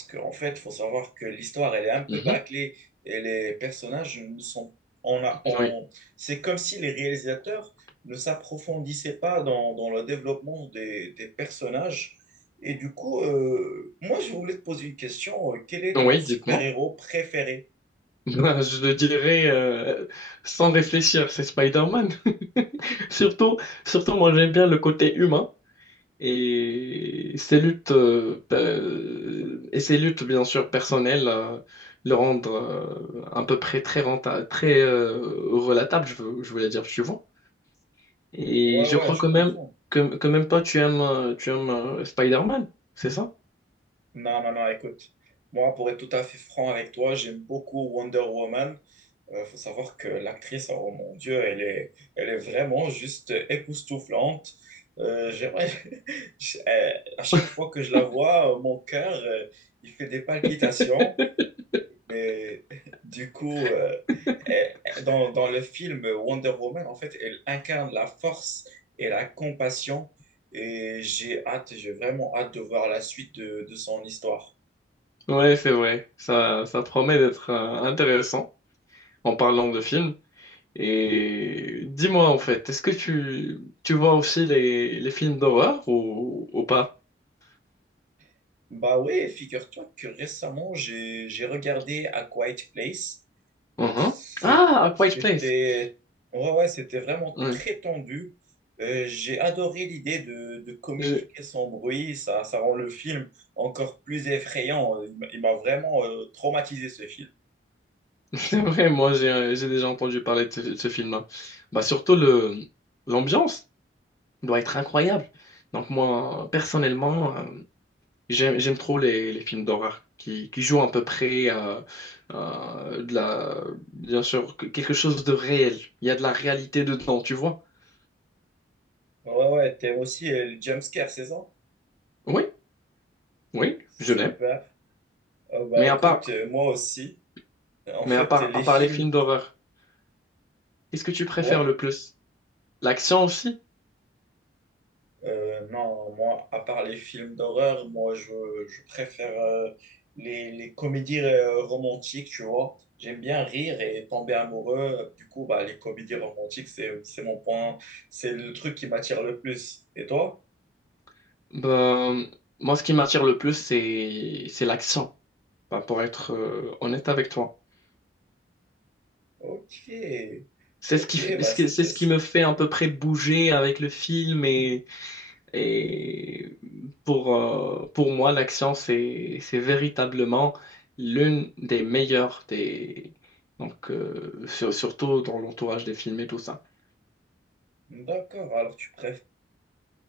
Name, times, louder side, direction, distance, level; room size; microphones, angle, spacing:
voice 1, 0.0-2.7 3.0-4.7 5.0-5.8 6.2-7.7 8.0-12.1 12.6-16.2 16.5-17.6 38.6-39.7 44.1-45.1 45.5-48.8 49.3-51.9 52.2-54.4 54.7-59.5 59.8-61.1 62.1-64.0 64.5-68.6 69.0-70.1 70.5-74.5 88.7-93.2 94.4-94.6 95.2-95.9 96.3-98.3 98.8-103.3 103.6-107.3 129.2-131.4 134.2-134.6 135.5-137.1 137.9-139.0 141.4-141.6 145.2-152.7 153.0-155.1 155.4-160.4 169.4-170.4 171.0-172.0 187.9-189.2, right 3 dB, 45° right, 0.7 m, -28 dB
voice 2, 15.9-16.6 18.3-22.2 22.8-25.5 26.2-37.2 38.4-39.5 39.9-42.7 43.0-43.3 57.3-57.5 63.6-63.7 75.3-78.4 79.2-80.1 80.4-80.5 80.8-86.9 93.8-94.2 94.4-95.4 97.4-97.6 101.0-101.2 108.3-112.6 113.1-113.6 114.4-115.3 115.7-117.6 118.3-127.5 132.3-132.5 133.5-133.7 134.0-134.3 135.8-136.2 138.1-139.5 140.9-142.0 142.8-143.5 161.5-162.3 162.6-165.1 165.7-167.5 170.8-176.4 176.7-182.9 183.6-186.6, left 2 dB, 20° left, 0.6 m, -23 dB
4.4 x 2.5 x 2.5 m
head